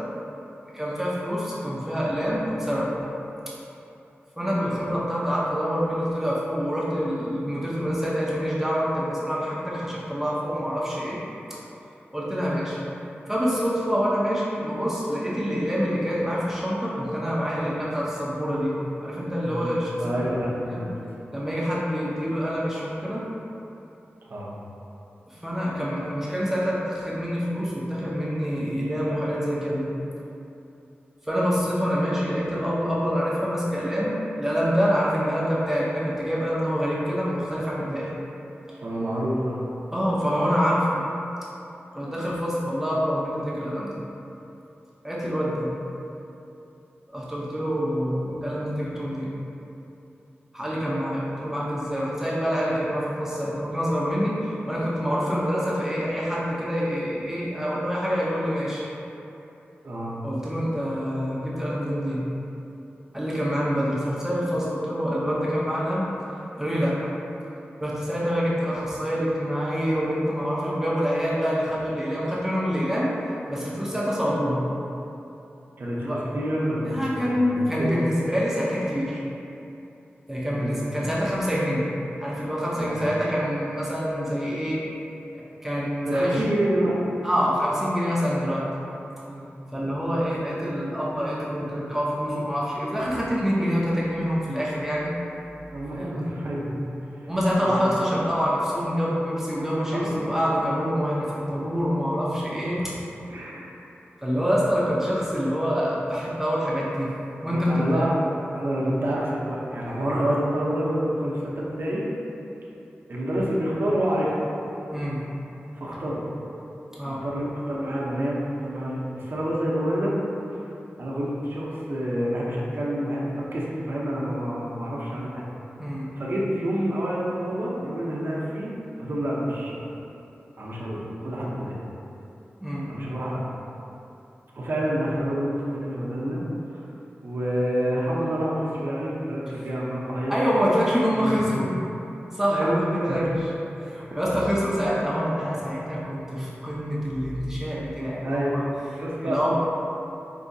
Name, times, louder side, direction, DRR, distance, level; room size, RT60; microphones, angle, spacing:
voice 1, 0.7-3.0 4.4-11.2 12.1-12.8 13.3-18.7 19.0-20.2 20.7-20.9 21.3-23.3 25.3-29.8 31.3-38.1 39.9-41.0 41.9-44.1 45.0-45.7 47.1-49.3 50.5-54.4 54.7-58.8 60.2-62.3 63.1-66.1 66.6-67.0 67.8-73.2 73.5-74.7 76.0-76.2 76.8-79.2 80.3-81.9 82.2-84.8 85.3-86.4 87.2-88.6 89.7-95.1 95.9-96.3 97.3-102.8 104.2-107.1 107.4-108.1 114.9-115.2 116.9-117.2 125.8-126.1 132.6-132.9 140.3-141.8 142.3-143.2 143.8-148.6 149.2-149.5, equal, 10° right, -7 dB, 0.6 m, -26 dB
voice 2, 19.4-19.7 20.0-20.9 24.3-24.5 38.7-39.6 59.8-60.2 75.8-78.0 80.5-80.8 82.7-83.0 86.0-87.0 89.3-89.5 95.7-96.9 97.2-97.3 97.6-97.8 99.9-100.3 103.3-103.7 107.4-112.0 113.1-114.3 115.7-116.3 117.0-120.1 121.0-125.4 126.2-128.7 129.0-129.9 130.6-131.8 132.9-133.5 134.5-136.4 136.7-136.8 137.2-140.4 141.1-141.6 142.5-143.3 144.0-144.3 148.2-148.7 148.9-149.4, equal, 60° right, -5 dB, 0.7 m, -28 dB
4.7 x 2.7 x 2.7 m, 2.8 s
wide cardioid pair, 105°, 4 cm